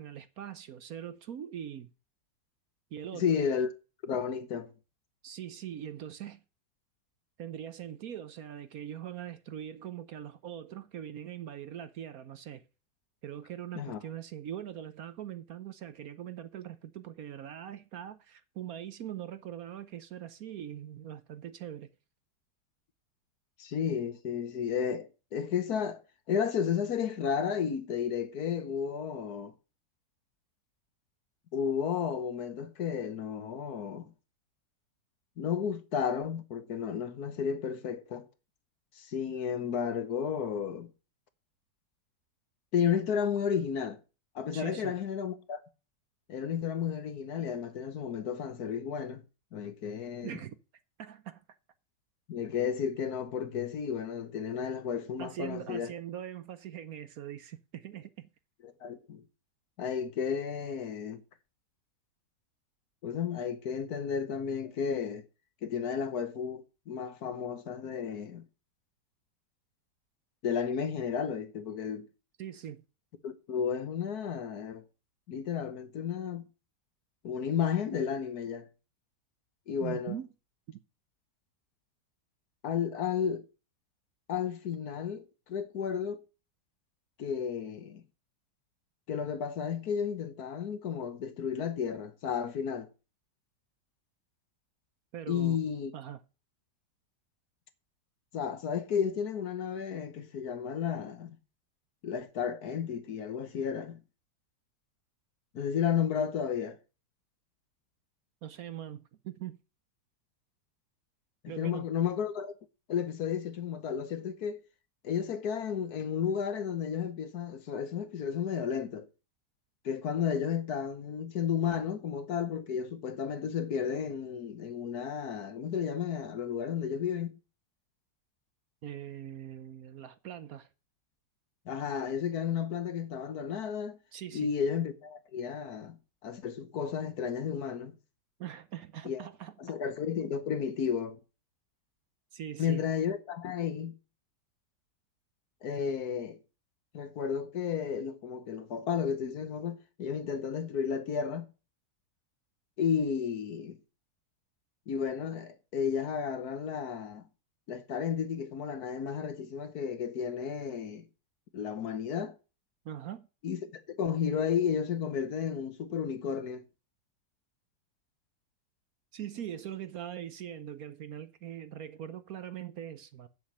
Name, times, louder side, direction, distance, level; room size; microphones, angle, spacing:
voice 1, 0.0-1.9 2.9-3.3 5.2-6.4 7.4-12.6 13.2-21.9 44.5-44.9 50.2-50.6 51.0-51.4 55.2-58.3 72.4-72.8 79.8-80.3 80.7-80.8 95.1-95.6 95.9-96.2 108.4-109.6 111.5-111.9 128.8-130.7 134.1-134.5 138.4-139.5 142.3-142.8 162.8-163.3 169.1-173.3, right 10 dB, 65° right, 1.1 m, -42 dB
voice 2, 3.2-3.7 4.0-4.7 13.7-14.0 23.6-26.0 26.3-29.5 31.5-34.1 35.4-38.3 39.0-40.9 42.7-44.0 44.3-45.6 46.3-49.2 49.5-50.4 52.3-55.9 58.6-59.2 59.8-61.2 63.0-65.2 65.6-68.4 70.4-72.1 73.2-74.8 75.3-76.4 77.2-78.7 79.7-80.2 82.6-83.4 84.3-86.2 87.2-88.0 89.1-92.9 95.3-95.9 98.3-101.4 102.0-104.0 105.5-106.8 111.6-112.5 112.9-114.6 115.0-119.1 119.8-127.4 131.7-134.0 134.3-136.0 136.2-137.9 139.0-139.2 139.6-141.2 142.6-143.9 145.6-146.4 146.9-151.5 152.8-153.8 154.9-157.2 157.7-161.0 161.5-162.3 163.4-166.6, left 7 dB, 65° left, 1.5 m, -32 dB
7.7 x 7.3 x 6.4 m
omnidirectional pair, 1.9 m